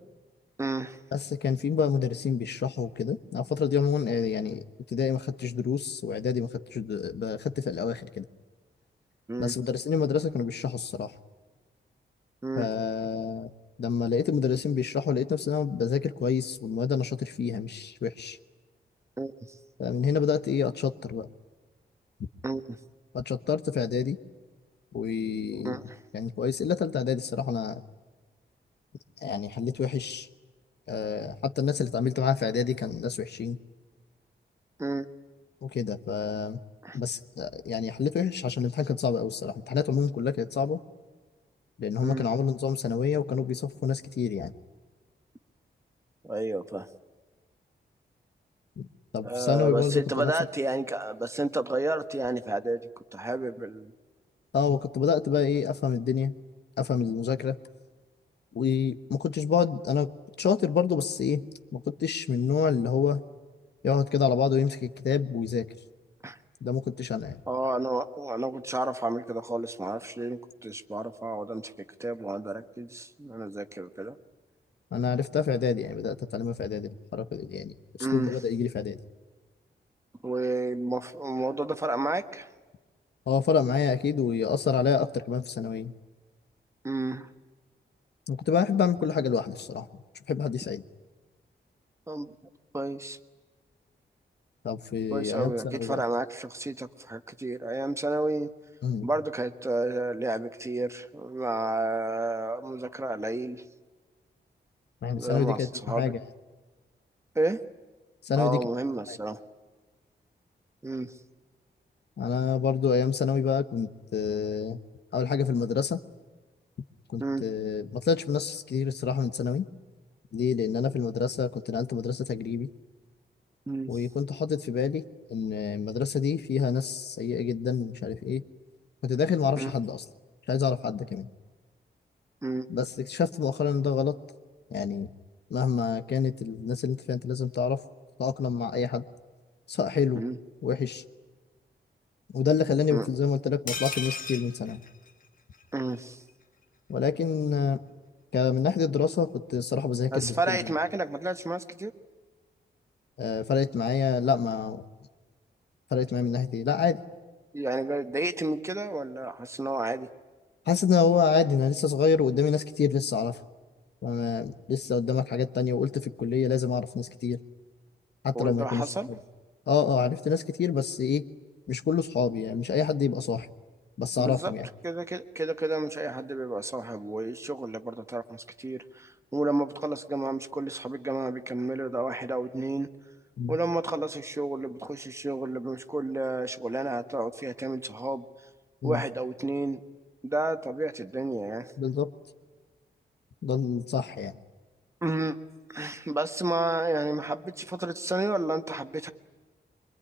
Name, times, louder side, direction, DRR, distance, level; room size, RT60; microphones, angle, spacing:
voice 1, 0.6-1.0 9.3-9.5 12.4-12.7 19.2-19.3 22.4-22.8 25.6-26.0 34.8-35.1 36.8-37.0 42.0-42.2 46.2-46.9 49.2-52.8 53.1-53.9 66.2-66.4 67.5-71.7 72.0-74.2 78.0-78.4 80.2-82.5 86.8-87.3 92.1-92.3 92.7-93.2 95.1-98.5 99.0-103.6 105.2-106.1 107.3-107.6 108.4-109.4 110.8-111.1 117.2-117.4 123.7-124.0 129.6-129.7 132.4-132.7 140.1-140.4 142.9-143.1 145.7-146.2 150.1-151.9 157.5-160.1 168.3-169.1 174.2-174.5 174.8-182.9 183.5-188.2 188.8-189.8 190.2-191.7 195.0-195.4 195.7-199.1, right 2 dB, 15° right, 9 dB, 1.2 m, -31 dB
voice 2, 1.1-4.6 4.9-8.2 9.4-11.1 12.6-13.5 13.8-18.4 19.8-21.3 23.1-24.2 24.9-25.8 26.1-27.8 29.2-30.3 30.9-33.6 35.6-36.6 36.9-40.8 41.8-44.5 48.8-48.9 49.1-50.3 54.5-56.3 56.8-57.6 58.5-60.1 60.4-61.4 61.7-63.2 63.8-65.7 66.6-67.4 74.9-77.7 78.1-79.0 83.3-85.9 88.3-89.9 90.3-90.8 94.6-96.0 98.8-99.1 105.0-106.2 108.2-108.6 109.1-109.2 112.2-114.8 115.1-116.0 117.1-119.6 120.3-122.7 123.9-125.0 125.3-128.4 129.0-130.0 130.5-131.3 132.7-134.2 134.7-135.1 135.5-137.8 138.2-139.0 139.7-140.2 140.6-141.0 142.3-144.8 146.9-147.8 148.3-150.7 153.2-154.9 155.9-157.0 160.7-163.4 164.0-167.4 168.2-169.2 169.7-171.2 171.7-173.5 174.0-174.7 183.4-183.6 188.8-189.0 191.8-192.1 193.4-194.3, left 6 dB, 70° left, 11 dB, 1.2 m, -27 dB
sound 1, 143.7-145.6 145.9-146.0 146.3-146.4, left 5 dB, 50° left, 1.7 m, -36 dB
25.0 x 24.0 x 9.9 m, 1.3 s
wide cardioid pair, 140°, 18 cm